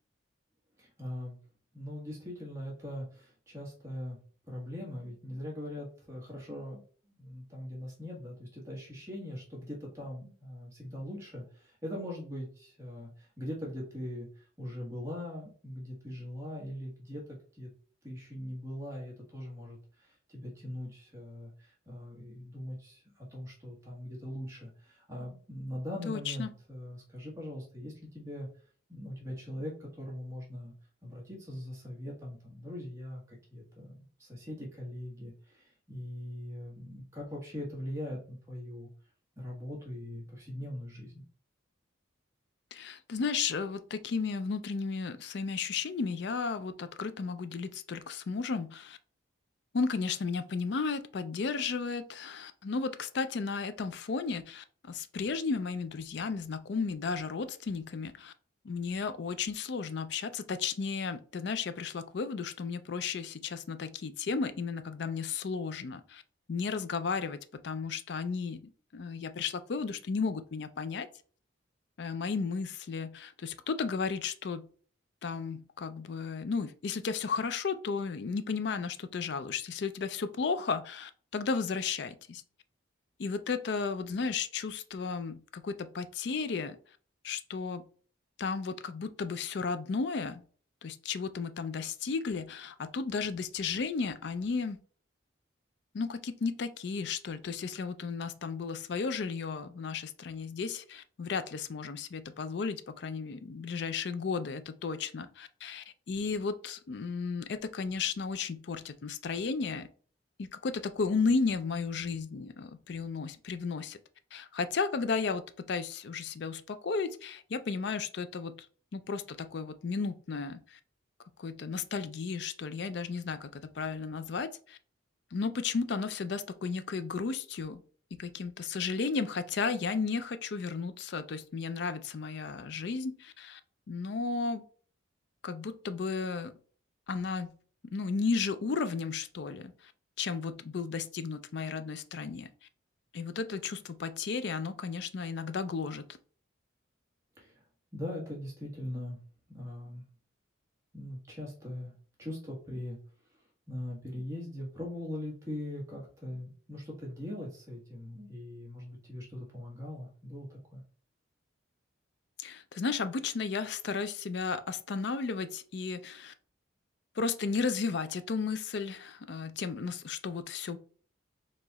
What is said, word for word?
А, ну, действительно, это частая проблема. Ведь не зря говорят, э, хорошо, м, там, где нас нет, да. То есть это ощущение, что где-то там, а, всегда лучше. Это может быть, а, где-то, где ты уже была, где ты жила, или где-то, где ты еще не была, и это тоже может тебя тянуть, а, а, и думать о том, что там где-то лучше. А на данный Точно. момент, э, скажи, пожалуйста, есть ли тебе м, у тебя человек, к которому можно обратиться за советом, там, друзья какие-то, соседи, коллеги? И, м, как вообще это влияет на твою работу и повседневную жизнь? Ты знаешь, э, вот такими внутренними своими ощущениями я вот открыто могу делиться только с мужем. Он, конечно, меня понимает, поддерживает. Но вот, кстати, на этом фоне, а, с прежними моими друзьями, знакомыми, даже родственниками мне очень сложно общаться. Точнее, ты знаешь, я пришла к выводу, что мне проще сейчас на такие темы, именно когда мне сложно, не разговаривать, потому что они, э, я пришла к выводу, что не могут меня понять, э, мои мысли. То есть кто-то говорит, что там как бы, ну, если у тебя всё хорошо, то не понимаю, на что ты жалуешься. Если у тебя всё плохо, тогда возвращайтесь. И вот это вот, знаешь, чувство какой-то потери, что там вот как будто бы всё родное, то есть чего-то мы там достигли, а тут даже достижения, они ну, какие-то не такие, что ли. То есть если вот у нас там было свое жилье в нашей стране, здесь вряд ли сможем себе это позволить, по крайней мере, ближайшие годы, это точно. И вот, м, это, конечно, очень портит настроение и какое-то такое уныние в мою жизнь, э, приунось привносит. Хотя, когда я вот пытаюсь уже себя успокоить, я понимаю, что это вот, ну, просто такое вот минутное какое-то ностальгия, что ли. Я и даже не знаю, как это правильно назвать. Но почему-то оно всегда с такой некой грустью и каким-то сожалением, хотя я не хочу вернуться. То есть мне нравится моя жизнь, но как будто бы она, ну, ниже уровнем, что ли, чем вот был достигнут в моей родной стране. И вот это чувство потери, оно, конечно, иногда гложет. Да, это действительно, ам, м, частое чувство при, а, переезде. Пробовала ли ты как-то, ну, что-то делать с этим? И, может быть, тебе что-то помогало? Было такое? Ты знаешь, обычно я стараюсь себя останавливать и просто не развивать эту мысль, э, тем, нас что вот всё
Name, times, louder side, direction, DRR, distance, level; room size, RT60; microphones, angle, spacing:
voice 1, 0.8-1.4 1.7-4.2 4.5-6.8 7.1-17.7 18.0-28.5 28.9-30.7 31.0-38.9 39.4-41.2 147.4-147.6 147.9-149.2 149.5-150.0 150.9-151.9 152.2-153.0 153.7-160.8, left 1 dB, 15° right, -3 dB, 1.4 m, -41 dB
voice 2, 26.1-26.5 42.7-49.0 49.7-58.3 58.6-66.2 66.5-71.1 72.0-74.7 75.2-82.4 83.2-86.8 87.2-87.8 88.4-90.4 90.8-94.8 95.9-109.9 110.4-114.0 114.3-118.6 118.9-120.8 121.4-124.8 125.3-127.8 128.1-133.6 133.9-134.6 135.4-136.5 137.1-137.5 137.9-139.9 140.2-142.5 143.1-146.1 162.4-166.3 167.2-170.8, left 5 dB, 55° left, 11 dB, 0.4 m, -34 dB
4.7 x 2.4 x 4.0 m, 0.43 s
head